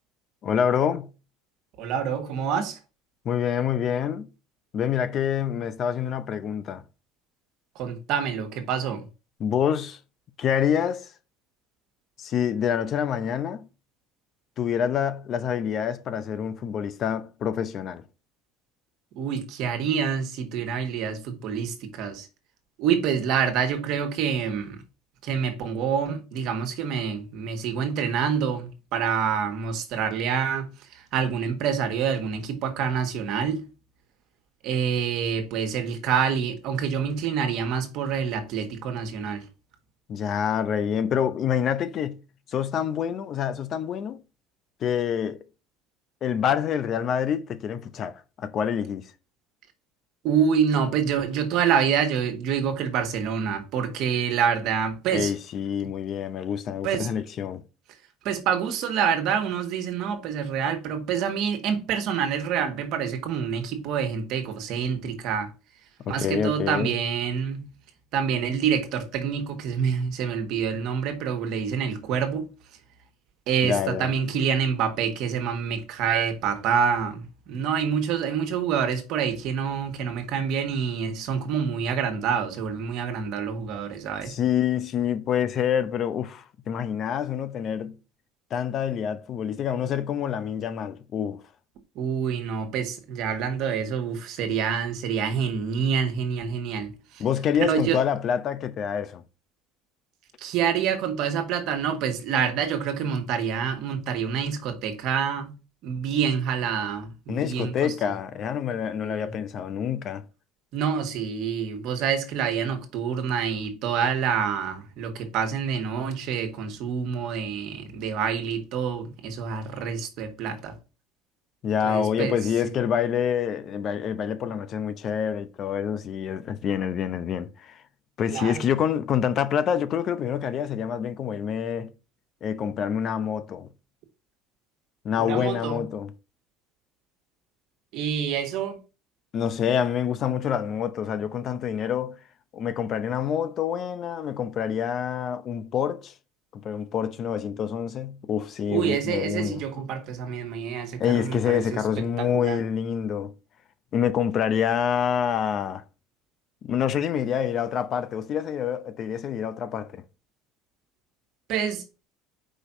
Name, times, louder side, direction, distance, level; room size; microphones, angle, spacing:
voice 1, 0.4-1.1 3.2-4.3 4.7-6.8 9.4-10.0 10.4-11.1 12.2-13.7 14.6-18.0 40.1-42.2 42.5-44.2 44.8-45.4 46.2-49.0 55.1-57.6 66.0-67.0 73.6-74.1 84.3-88.0 88.5-91.4 97.2-99.2 107.3-110.2 121.6-127.8 128.2-131.9 132.4-133.7 135.0-136.1 139.3-142.2 142.5-146.1 146.5-149.6 151.0-153.3 153.9-155.8 156.6-160.0, left 8 dB, 45° left, 0.7 m, -27 dB
voice 2, 1.8-2.8 7.7-9.1 19.1-22.3 22.8-24.8 25.2-33.6 34.6-39.5 50.2-55.3 56.8-57.1 58.2-65.5 66.1-67.7 68.1-72.5 73.5-84.4 91.9-97.2 97.7-98.0 100.4-105.5 105.8-108.1 109.0-109.3 110.7-120.7 121.8-122.4 122.6-122.7 128.3-128.7 135.2-135.8 137.9-138.8 148.7-151.8 152.2-152.6 161.5-161.8, right 7 dB, 65° right, 1.5 m, -27 dB
5.1 x 4.2 x 6.0 m
supercardioid pair, 115°, 0 cm